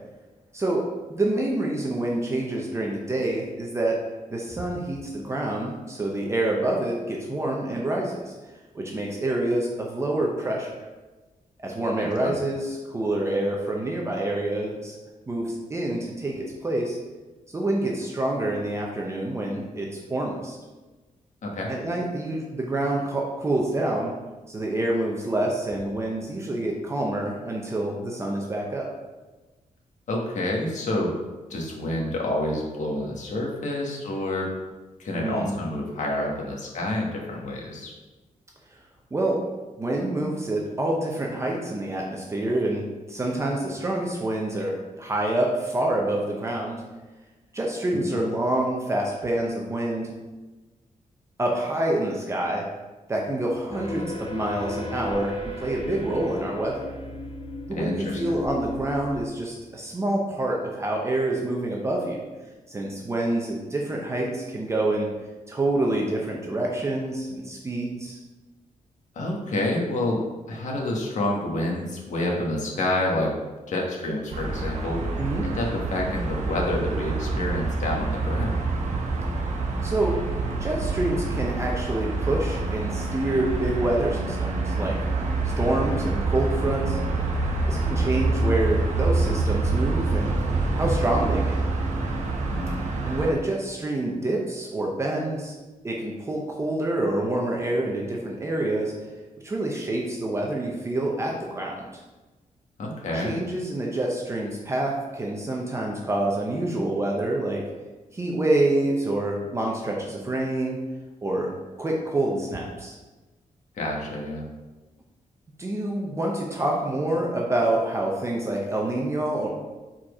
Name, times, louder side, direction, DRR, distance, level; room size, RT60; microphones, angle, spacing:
voice 1, 0.5-4.0 4.3-10.9 11.6-14.9 15.3-17.0 17.5-20.6 21.7-24.1 24.5-28.9 35.1-35.6 39.1-39.4 39.8-46.8 47.5-50.1 51.4-52.7 53.1-56.9 57.7-62.2 62.7-65.1 65.5-68.2 75.2-75.5 79.8-80.2 80.6-85.0 85.5-87.0 87.7-90.4 90.7-91.6 93.0-95.6 95.8-98.9 99.4-102.0 103.1-107.6 108.1-110.8 111.2-111.5 111.8-113.0 115.6-119.5, right 1 dB, 20° right, -1 dB, 0.6 m, -27 dB
voice 2, 12.0-12.4 21.4-21.7 30.1-31.1 31.5-34.5 35.0-37.9 48.0-48.2 57.7-58.2 69.1-70.2 70.5-73.3 73.7-75.0 75.4-78.6 92.5-92.8 102.8-103.4 113.8-114.5, left 1 dB, 65° left, -1 dB, 1.3 m, -28 dB
sound 1, 53.7-59.3, left 3 dB, 40° left, 1.2 m, -36 dB
sound 2, 74.3-93.3, right 3 dB, 60° right, 1.1 m, -26 dB
5.0 x 4.3 x 4.8 m, 1.2 s
wide cardioid pair, 170°, 13 cm